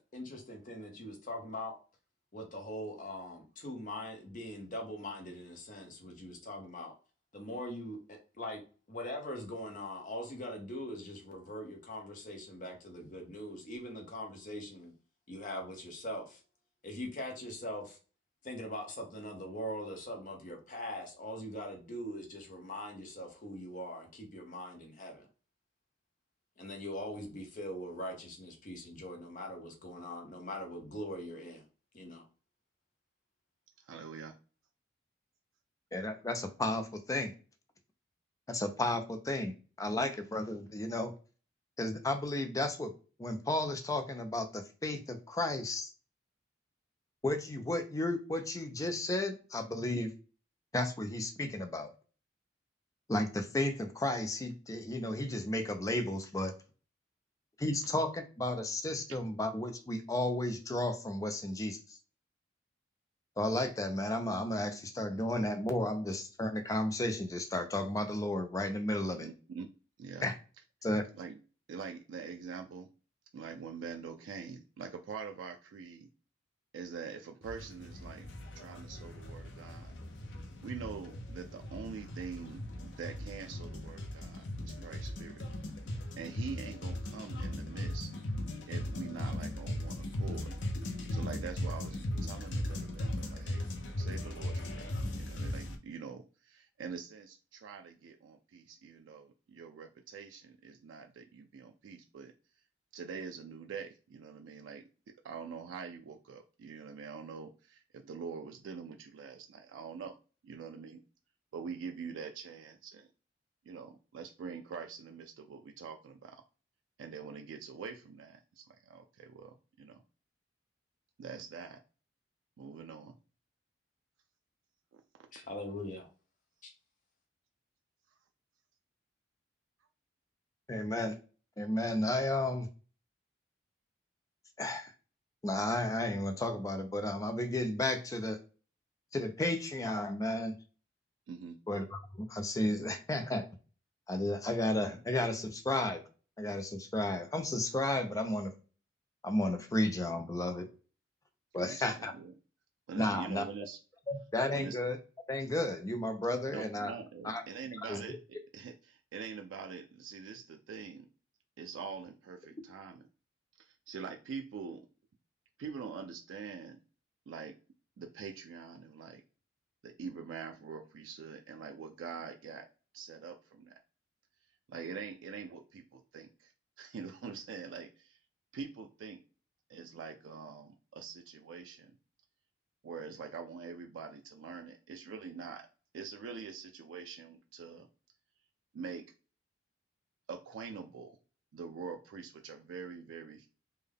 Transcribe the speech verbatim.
Interesting thing that you was talking about with the whole um, two mind being double-minded in a sense, what you was talking about. The more you, like, whatever is going on, all you got to do is just revert your conversation back to the good news, even the conversation you have with yourself. If you catch yourself thinking about something of the world or something of your past, all you got to do is just remind yourself who you are and keep your mind in heaven. And then you'll always be filled with righteousness, peace, and joy, no matter what's going on, no matter what glory you're in, you know. Hallelujah. Yeah, that, that's a powerful thing. That's a powerful thing. I like it, brother, you know, because I believe that's what, when Paul is talking about the faith of Christ, what you what you what you just said, I believe that's what he's speaking about. Like the faith of Christ, he you know, he just make up labels, but he's talking about a system by which we always draw from what's in Jesus. So I like that, man. I'm I'm gonna actually start doing that more. I'm just turning the conversation, just start talking about the Lord right in the middle of it. Yeah. So, like like the example, like when Bando came, like a part of our creed is that if a person is like trying to sow the word of God, we know that the only thing that can sow the word of God is Christ's Spirit. And he ain't gonna come in the midst if we not like on one accord. So like that's why I was telling the brother that, like, hey, save the Lord for me. Like, you know, in a sense, try to get on peace, even though your reputation is not that you be on peace, but today is a new day. You know what I mean? Like, I don't know how you woke up. You know what I mean? I don't know if the Lord was dealing with you last night. I don't know. You know what I mean? But we give you that chance, and, you know, let's bring Christ in the midst of what we're talking about. And then when it gets away from that, it's like, okay, well, you know, that's that. Moving on. Hallelujah. Amen. Amen. I, um, nah, I, I ain't gonna talk about it, but um, I've been getting back to the, to the Patreon, man. Mm-hmm. But um, I see, I did, I gotta, I gotta subscribe. I gotta subscribe. I'm subscribed, but I'm on the, I'm on the free John, beloved. But nah, nah, that ain't good. That ain't good. You my brother, no, and I, I. It ain't about it. it. It ain't about it. See, this is the thing. It's all in perfect timing. See, like people, people don't understand like the Patreon and like the Abraham for Royal Priesthood and like what God got set up from that. Like it ain't, it ain't what people think. You know what I'm saying? Like people think it's like um, a situation where it's like I want everybody to learn it. It's really not. It's really a situation to make acquaintable the royal priests, which are very, very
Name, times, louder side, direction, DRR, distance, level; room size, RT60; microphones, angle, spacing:
voice 1, 0.0-1.7 2.3-6.9 7.3-8.0 8.4-8.6 8.9-14.9 15.3-16.4 16.8-18.0 18.4-25.3 26.6-31.6 31.9-32.2 125.3-126.1 126.6-126.7, left 1 dB, 45° left, 2 dB, 0.8 m, -42 dB
voice 2, 33.8-34.4 57.8-57.9 69.1-69.7 70.0-70.3 71.1-71.4 71.7-72.9 73.3-76.1 76.7-78.3 78.5-79.9 80.6-85.4 86.2-88.1 88.7-90.5 90.8-93.7 94.0-102.3 102.9-104.8 105.2-110.2 110.4-111.0 111.5-113.1 113.7-116.4 117.0-120.0 121.2-121.8 122.6-123.2 128.1-128.2 141.3-141.6 151.5-152.3 152.9-153.8 154.5-154.8 156.5-161.1 161.6-163.0 163.6-164.8 165.6-166.8 167.3-167.5 168.0-169.2 169.8-172.7 172.9-173.7 174.7-178.2 178.5-179.2 179.7-181.9 182.8-185.7 185.9-187.9 188.7-189.0 190.3-191.2 191.5-193.5, right 5 dB, 85° right, 4 dB, 0.3 m, -45 dB
voice 3, 35.9-37.3 38.5-41.1 41.8-42.9 43.2-45.9 47.2-50.1 50.7-51.9 53.1-56.5 57.6-62.0 63.4-69.3 70.2-70.3 70.8-71.0 130.7-131.2 131.6-132.7 134.6-134.9 135.4-138.4 139.1-140.6 141.7-143.4 144.1-146.0 146.4-148.5 149.2-150.7 151.5-152.1 153.0-153.4 154.1-155.0 155.3-156.9 157.2-157.4 157.9-158.0, left 1 dB, 15° left, 7 dB, 0.4 m, -33 dB
sound 1, 77.4-95.8, left 1 dB, 75° left, 0.7 m, -38 dB
3.4 x 2.2 x 3.5 m, 0.35 s
head